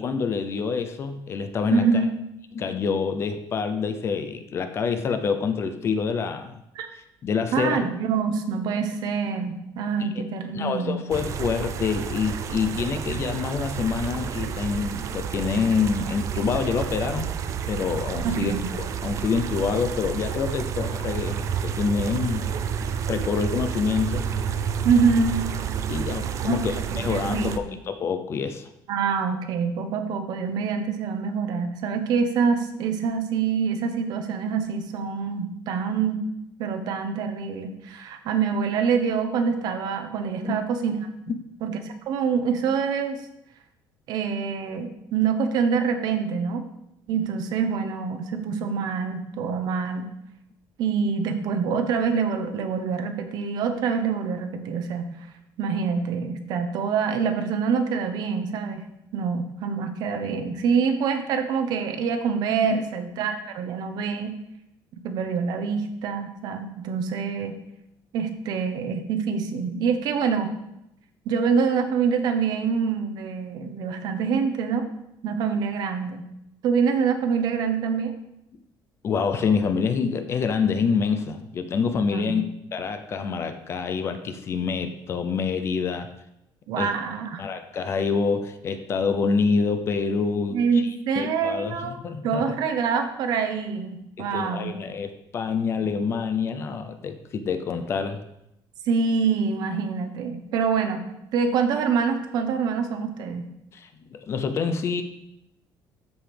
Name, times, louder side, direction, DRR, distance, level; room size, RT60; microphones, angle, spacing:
voice 1, 0.0-2.0 2.5-6.5 7.2-7.8 10.5-17.4 17.7-22.5 23.1-24.3 25.9-28.7 40.4-40.5 41.3-41.4 62.7-62.8 79.0-82.4 82.7-86.1 86.8-87.0 87.4-90.8 91.2-92.4 94.2-98.2 103.7-105.0, left 5 dB, 35° left, 8 dB, 0.5 m, -26 dB
voice 2, 1.7-2.1 6.7-6.9 7.5-11.0 18.2-18.7 24.8-25.4 26.4-26.6 26.9-27.8 28.9-36.2 36.6-40.9 41.6-43.2 44.1-46.6 47.1-50.0 50.8-55.1 55.6-58.8 59.1-64.3 65.0-67.6 68.1-70.5 71.2-74.9 75.2-76.3 76.6-78.1 82.1-82.4 86.7-87.4 90.5-92.0 92.2-94.7 98.9-101.1 101.3-103.5, right 6 dB, 55° right, 7 dB, 0.9 m, -25 dB
sound 1, 11.1-27.6, right 8 dB, 40° right, 0.4 m, -30 dB
13.0 x 4.9 x 3.4 m, 0.84 s
cardioid pair, 180°, 8 cm